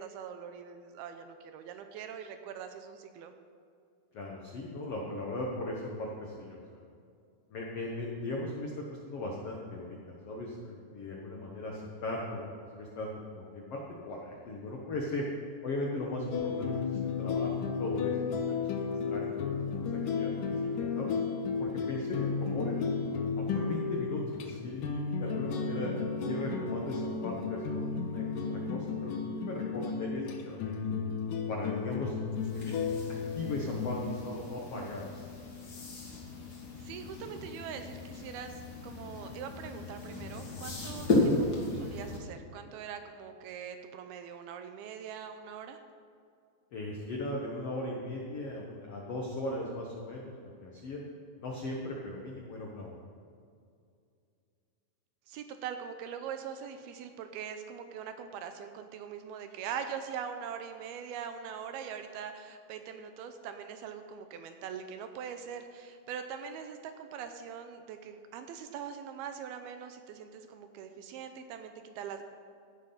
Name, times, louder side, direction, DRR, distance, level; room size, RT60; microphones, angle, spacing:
voice 1, 0.0-3.3 36.8-45.8 55.3-72.2, right 7 dB, 80° right, 7 dB, 2.4 m, -42 dB
voice 2, 4.1-6.8 7.5-15.3 15.6-19.5 19.8-21.2 21.6-22.8 23.4-25.9 26.2-28.2 28.5-29.1 29.4-30.8 31.5-32.2 32.5-32.9 33.3-35.1 46.7-51.0 51.4-53.0, left 2 dB, 90° left, -2 dB, 1.3 m, -38 dB
sound 1, 16.3-34.0, left 5 dB, 70° left, 2.2 m, -33 dB
sound 2, 32.3-42.2, left 2 dB, 50° left, 1.2 m, -35 dB
15.5 x 11.0 x 4.0 m, 2.4 s
omnidirectional pair, 4.7 m